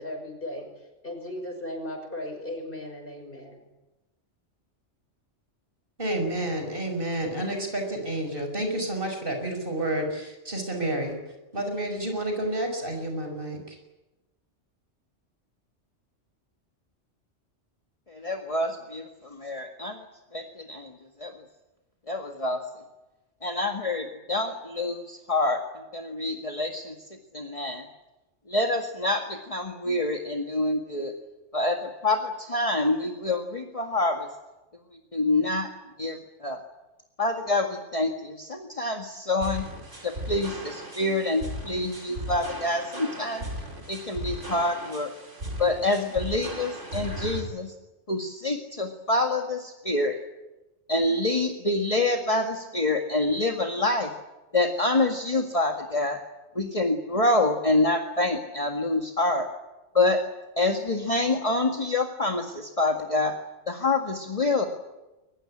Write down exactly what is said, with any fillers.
every day. In Jesus' name I pray, amen and amen. Amen, amen. Unexpected angel. Thank you so much for that beautiful word, Sister Mary. Mother Mary, did you want to go next? I yield my mic. Okay, that was beautiful, Mary. Unexpected angels. That was that was awesome. And I heard, don't lose heart. I'm going to read Galatians six and nine. Let us not become weary in doing good, but at the proper time we will reap a harvest if we do not give up. Father God, we thank you. Sometimes sowing to please the Spirit and to please you, Father God, sometimes it can be hard work. But as believers in Jesus who seek to follow the Spirit and lead, be led by the Spirit and live a life that honors you, Father God, we can grow and not faint or lose heart. But as we hang on to your promises, Father God, the harvest will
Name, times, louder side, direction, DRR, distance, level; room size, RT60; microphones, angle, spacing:
voice 1, 0.0-3.6, left 1 dB, 45° left, 3 dB, 6.3 m, -37 dB
voice 2, 6.0-11.2 11.5-13.7, right 1 dB, 45° right, 4 dB, 6.0 m, -30 dB
voice 3, 18.1-20.1 20.3-21.4 22.1-22.6 23.4-27.9 28.5-31.1 31.5-34.3 35.1-35.7 36.0-36.6 37.2-39.7 40.0-43.5 43.9-45.1 45.6-47.8 48.1-50.2 50.9-54.1 54.5-56.2 56.6-59.5 59.9-60.2 60.6-63.3 63.7-64.7, left 2 dB, 30° left, 3 dB, 2.0 m, -27 dB
sound 1, 39.4-47.4, right 1 dB, 80° right, 5.1 m, -37 dB
23.0 x 20.5 x 10.0 m, 1.1 s
omnidirectional pair, 1.2 m